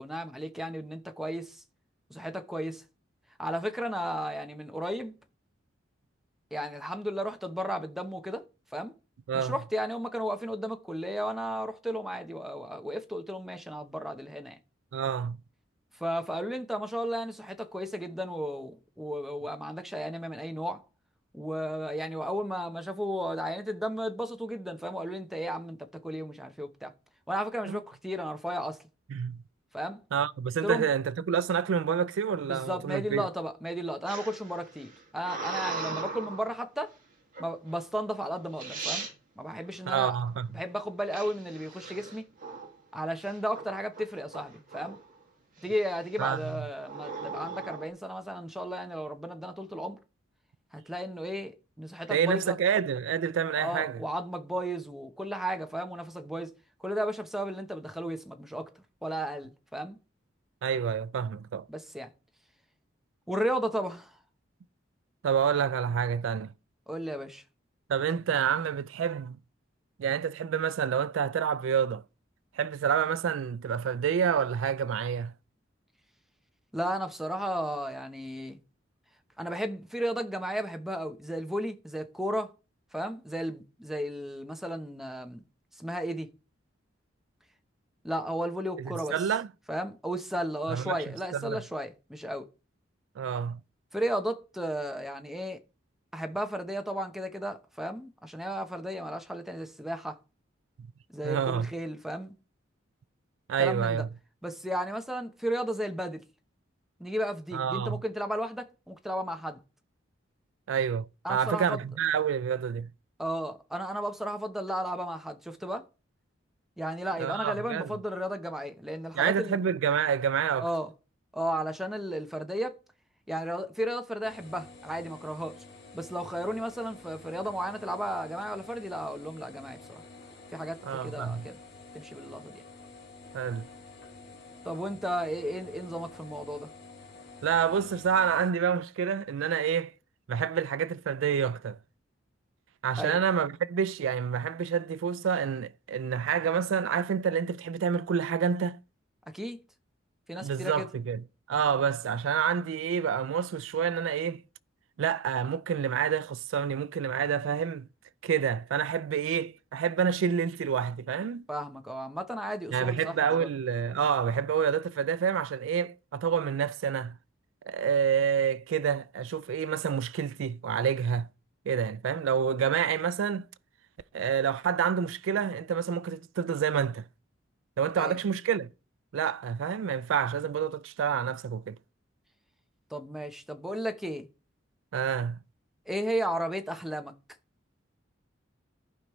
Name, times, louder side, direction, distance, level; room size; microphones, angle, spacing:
voice 1, 0.0-1.6 2.1-2.8 3.4-5.1 6.5-8.4 8.7-8.9 9.3-14.6 16.0-20.8 21.3-26.9 27.3-28.8 29.7-30.0 30.6-30.9 32.5-36.9 37.4-39.1 39.4-40.2 40.5-42.2 42.9-45.0 45.6-50.0 50.7-52.6 53.6-56.5 56.8-58.7 59.0-60.0 61.7-62.1 63.3-64.1 66.9-67.4 76.7-78.6 79.4-82.5 82.9-85.4 85.8-86.3 88.0-89.2 89.7-92.4 93.9-95.6 96.1-100.2 101.1-102.3 103.6-104.0 104.4-106.2 107.0-109.6 111.2-111.8 113.2-115.8 116.8-119.6 120.6-120.9 121.3-122.8 123.3-125.6 125.9-130.0 130.5-131.6 131.9-132.6 134.6-136.7 143.0-143.2 149.3-149.6 150.3-150.9 161.5-163.5 178.0-178.2 182.9-184.3 185.9-187.1, equal, ahead, 0.9 m, -34 dB
voice 2, 14.9-15.4 27.7-27.8 29.1-29.4 30.1-33.3 39.9-40.6 46.2-46.7 52.1-54.0 60.6-61.7 65.2-66.5 67.9-69.4 70.0-72.0 72.6-75.3 88.8-89.5 90.7-91.6 93.2-93.6 101.2-101.7 103.5-104.1 107.5-108.0 110.7-112.9 117.2-117.9 119.1-120.7 130.8-131.5 133.3-133.7 137.4-139.9 140.3-141.8 142.8-148.8 150.4-154.4 155.0-157.9 158.2-161.5 162.7-167.2 167.6-171.3 171.7-173.5 174.1-177.0 177.8-178.7 179.1-181.8 184.9-185.4, right 7 dB, 90° right, 0.3 m, -28 dB
sound 1, 34.1-36.6 37.3-37.7 38.3-38.4 38.6-39.1 41.1-42.8 43.2-43.6 43.9-45.1 45.6-46.0 46.8-47.9, right 4 dB, 45° right, 2.3 m, -38 dB
sound 2, 124.2-138.5, left 3 dB, 55° left, 2.2 m, -50 dB
15.0 x 5.2 x 3.1 m
head